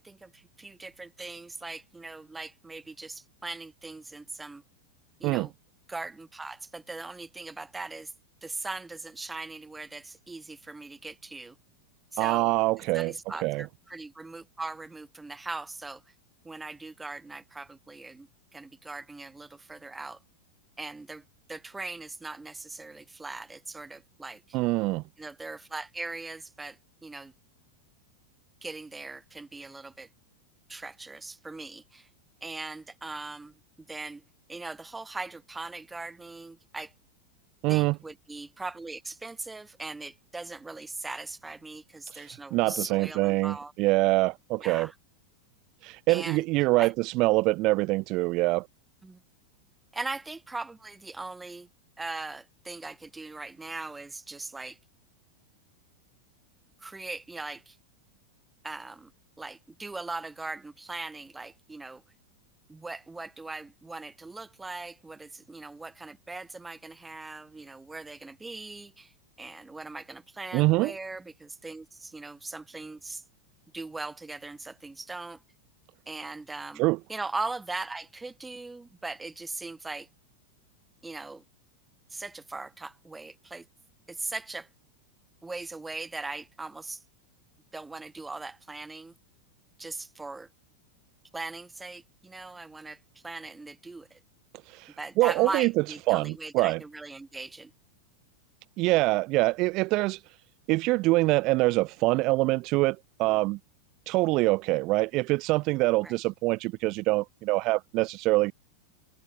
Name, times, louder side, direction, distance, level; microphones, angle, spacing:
voice 1, 0.0-4.6 5.2-5.5 5.9-8.1 8.4-11.6 12.1-12.5 12.9-16.0 16.4-20.2 20.8-21.2 21.5-24.6 25.2-27.3 28.6-30.1 30.7-32.1 32.4-33.6 33.9-34.2 34.5-36.9 37.7-43.7 44.5-44.9 46.1-46.4 46.8-46.9 49.0-49.2 49.9-51.7 52.0-54.8 56.8-57.8 58.6-59.1 59.4-62.0 62.7-73.2 73.7-75.4 76.1-76.8 77.1-80.1 81.0-81.4 82.1-83.7 84.1-84.7 85.4-87.0 87.7-89.1 89.8-90.5 91.3-94.2 95.0-97.7 106.0-106.1, right 3 dB, 10° right, 2.7 m, -40 dB
voice 2, 12.2-13.1 13.4-13.6 24.5-25.0 37.6-38.0 42.1-44.9 45.8-48.7 70.5-70.9 76.8-77.0 94.7-95.7 96.1-96.8 98.8-100.2 100.7-103.6 104.1-108.5, right 22 dB, 40° right, 0.5 m, -25 dB
figure-of-eight pair, 90°, 0 cm